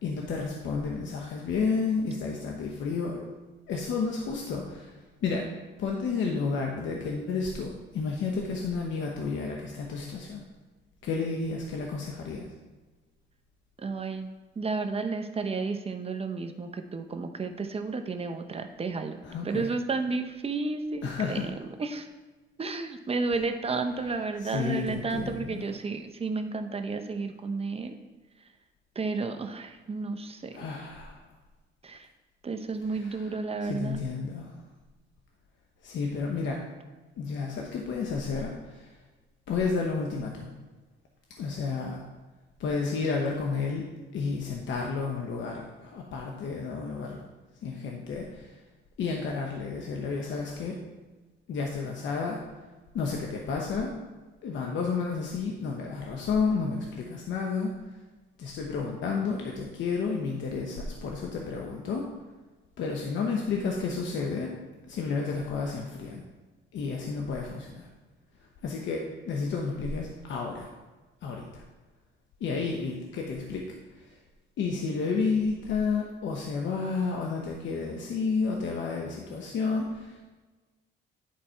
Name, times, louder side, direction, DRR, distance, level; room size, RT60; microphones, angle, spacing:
voice 1, 0.0-3.3 3.7-4.9 5.2-5.5 5.8-10.4 11.0-12.5 19.2-19.7 21.0-21.5 24.0-25.7 30.5-31.2 32.9-34.6 35.8-36.6 37.2-39.0 39.5-40.5 41.4-42.0 42.6-43.9 44.1-47.2 47.6-48.6 49.0-50.8 51.5-52.4 52.9-53.9 54.4-57.8 58.4-62.1 62.8-64.5 64.9-66.2 66.7-67.9 68.6-70.7 71.2-71.6 72.4-74.2 74.6-80.2, left 4 dB, 70° left, 0 dB, 1.0 m, -31 dB
voice 2, 13.8-14.3 14.6-19.2 19.4-21.5 21.8-22.1 22.6-27.9 29.0-30.7 31.8-32.1 32.4-34.0, right 4 dB, 30° right, 6 dB, 0.7 m, -32 dB
10.5 x 4.2 x 4.4 m, 1.2 s
cardioid pair, 90°, 20 cm